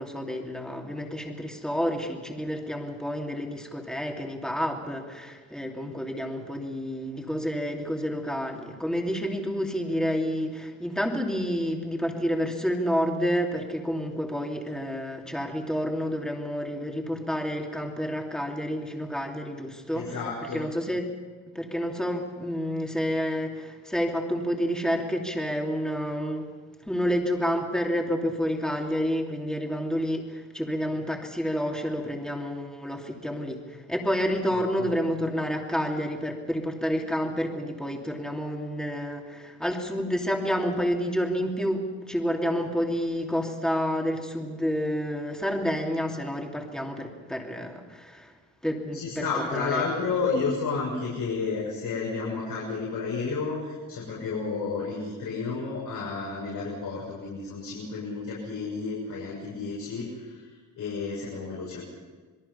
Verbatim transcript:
lo so, del, ovviamente centri storici, ci divertiamo un po' in delle discoteche, nei pub, eh, comunque vediamo un po' di, di cose, di cose locali. E come dicevi tu, sì, direi intanto di, di partire verso il nord, perché comunque poi, eh, cioè al ritorno dovremmo ri- riportare il camper a Cagliari, vicino Cagliari, giusto? Perché non Esatto. so se... Perché non so mh, se, se hai fatto un po' di ricerche, c'è un, um, un noleggio camper proprio fuori Cagliari, quindi arrivando lì ci prendiamo un taxi veloce, lo prendiamo, lo affittiamo lì. E poi al ritorno dovremmo tornare a Cagliari per, per riportare il camper, quindi poi torniamo in, eh, al sud. Se abbiamo un paio di giorni in più ci guardiamo un po' di costa del sud, eh, Sardegna, se no ripartiamo per, per, eh, per- Ci per sta, tra tornare. l'altro io so anche che se arriviamo a Cagliari con l'aereo c'è proprio lì il treno ah, nell'aeroporto, quindi sono cinque minuti a piedi, fai anche dieci e se andiamo veloci.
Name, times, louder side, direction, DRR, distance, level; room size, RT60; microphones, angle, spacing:
voice 1, 0.0-20.2 20.5-21.1 21.5-26.5 26.9-48.3 48.6-50.1, equal, ahead, 1 dB, 2.8 m, -29 dB
voice 2, 19.9-20.6 34.5-34.9 48.9-61.8, left 4 dB, 75° left, -5 dB, 6.9 m, -31 dB
27.0 x 22.0 x 5.7 m, 1.4 s
wide cardioid pair, 160°, 33 cm